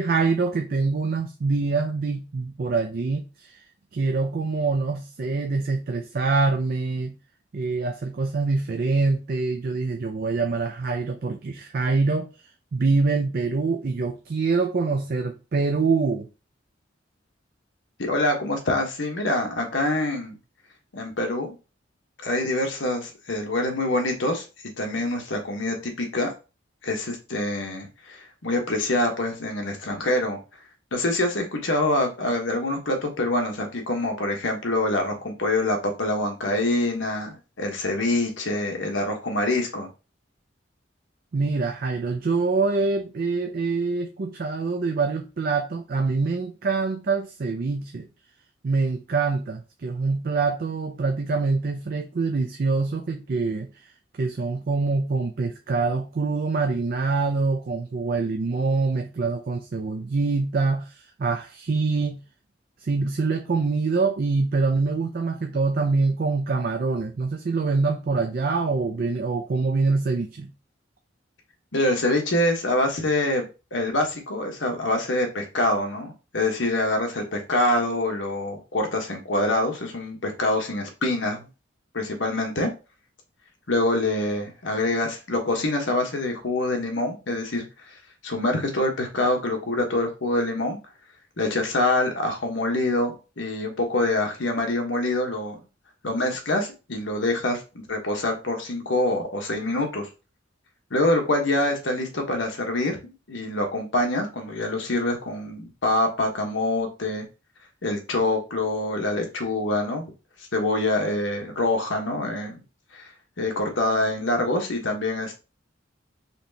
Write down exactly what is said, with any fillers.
Jairo, que tengo unos días di- por allí. Quiero como, no sé, desestresarme, eh, hacer cosas diferentes. Yo dije, yo voy a llamar a Jairo porque Jairo vive en Perú y yo quiero conocer Perú. Sí, hola, ¿cómo estás? Sí, mira, acá en, en Perú hay diversos eh, lugares muy bonitos y también nuestra comida típica es este, muy apreciada pues en el extranjero. No sé si has escuchado a- a de algunos platos peruanos aquí como por ejemplo el arroz con pollo, la papa a la huancaína, el ceviche, el arroz con marisco. Mira, Jairo, yo he, he- he escuchado de varios platos. A mí me encanta el ceviche. Me encanta, que es un plato prácticamente fresco y delicioso que, que, que son como con pescado crudo marinado, con jugo de limón, mezclado con cebollita, ají. Sí, sí lo he comido, y, pero a mí me gusta más que todo también con camarones. No sé si lo vendan por allá o, viene, o cómo viene el ceviche. Mira, el ceviche es a base, el básico es a, a base de pescado, ¿no? Es decir, agarras el pescado, lo cortas en cuadrados, es un pescado sin espinas principalmente. Luego le agregas, lo cocinas a base de jugo de limón, es decir, sumerges todo el pescado que lo cubra todo el jugo de limón, le echas sal, ajo molido y un poco de ají amarillo molido, lo, lo mezclas y lo dejas reposar por cinco o seis minutos. Luego del cual ya está listo para servir y lo acompañas cuando ya lo sirves con papa, camote, el choclo, la lechuga, ¿no? Cebolla eh, roja, ¿no? Eh, eh, cortada en largos y también es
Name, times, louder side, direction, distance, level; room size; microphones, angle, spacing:
voice 1, 0.0-3.6 3.9-7.2 7.5-12.3 12.7-16.3 41.3-48.1 48.6-53.9 54.2-62.2 62.8-70.5, right 4 dB, 50° right, 0.4 m, -25 dB
voice 2, 18.0-20.4 20.9-21.6 22.2-24.5 24.8-26.3 26.8-30.4 30.9-39.9 71.7-81.5 81.9-82.7 83.7-90.8 91.4-95.6 96.0-97.6 97.9-100.1 100.9-103.0 103.3-107.3 107.8-110.1 110.4-112.6 112.9-115.3, left 1 dB, 75° left, 1.1 m, -25 dB
4.3 x 3.1 x 2.8 m
head